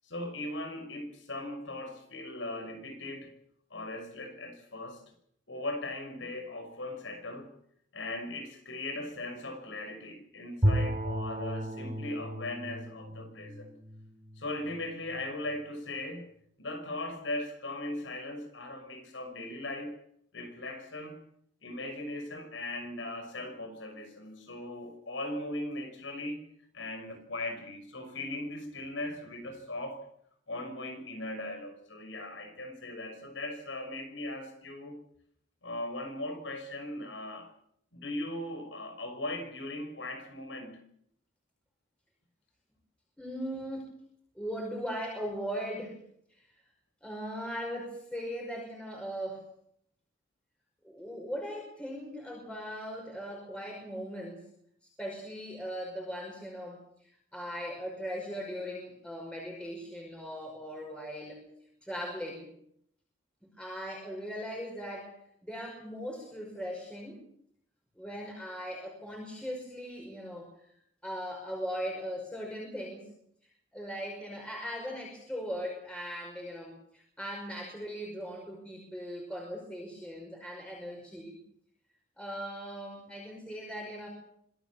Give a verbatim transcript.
So, even if some thoughts feel uh, repeated or restless at first, over time they often settle, and it's create a sense of clarity, insight, or uh, simply awareness of the present. So ultimately, I would like to say the thoughts that come in silence are a mix of daily life, reflection, imagination, and uh, self observation. So, all moving naturally and quietly. So, feeling the stillness with a soft, ongoing inner dialogue. So, yeah, I can say that. So, that's uh, made me ask you uh, one more question. Uh, do you uh, avoid during quiet moment? Mm, what do I avoid? Uh, I would say that, you know, uh, what I think about uh, quiet moments, especially uh, the ones, you know, I uh, treasure during uh, meditation or, or while traveling, I realize that they are most refreshing when I uh, consciously, you know, uh, avoid uh, certain things. Like, you know, a- as an extrovert, and, you know, I'm naturally drawn to people, conversations, and energy. Um, I can say that, you know.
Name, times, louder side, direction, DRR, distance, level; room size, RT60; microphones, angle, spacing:
voice 1, 0.0-3.3 3.7-5.1 5.5-7.5 7.9-13.7 14.4-16.3 16.6-20.0 20.3-21.2 21.6-26.4 26.7-30.0 30.5-35.0 35.6-37.5 37.9-40.8, left 1 dB, 80° left, 7 dB, 6.0 m, -39 dB
Bowed string instrument, 10.6-14.9, equal, 35° right, 3.1 m, -33 dB
voice 2, 43.2-43.9 44.4-46.0 47.0-49.5 50.8-54.4 55.0-56.8 57.3-61.4 61.8-62.5 63.6-65.1 65.4-67.2 68.0-70.5 71.0-73.1 73.7-81.4 82.2-84.1, equal, 5° left, -1 dB, 5.5 m, -39 dB
26.0 x 18.0 x 7.2 m, 0.71 s
head